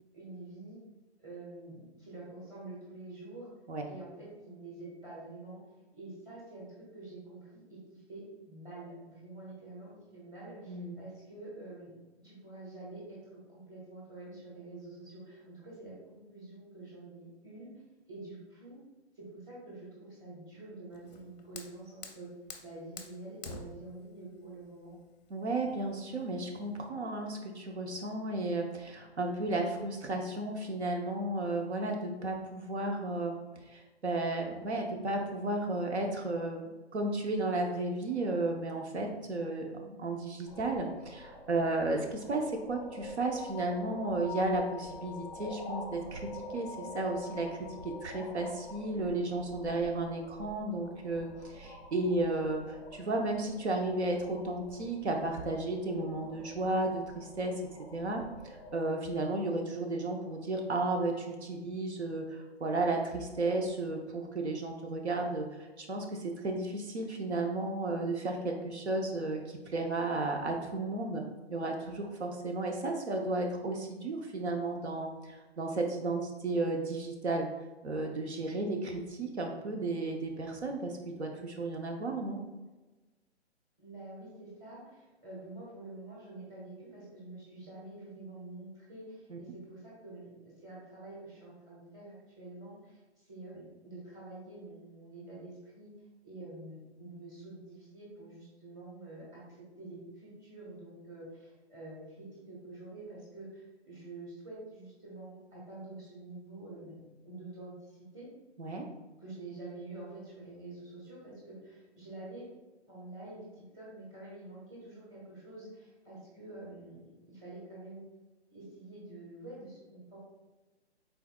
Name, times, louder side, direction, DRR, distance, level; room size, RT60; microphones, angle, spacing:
voice 1, 0.1-0.8 1.2-3.5 3.8-5.6 5.9-7.8 8.1-11.9 12.2-13.2 13.5-17.7 18.1-18.8 19.2-22.3 22.6-25.0 83.8-95.9 96.2-108.3 109.2-112.5 112.9-118.0 118.5-120.2, right 2 dB, 10° right, -6 dB, 1.2 m, -47 dB
Fire, 20.9-26.9, left 4 dB, 40° left, 0.5 m, -50 dB
voice 2, 25.3-33.3 33.7-36.6 36.9-57.5 57.9-71.2 71.5-77.5 77.8-82.4 89.3-89.4 108.6-108.9, right 2 dB, 75° right, 2 dB, 0.8 m, -33 dB
sound 1, 40.5-58.7, left 2 dB, 10° left, 0.9 m, -47 dB
5.5 x 4.1 x 2.3 m, 1.2 s
figure-of-eight pair, 140°, 34 cm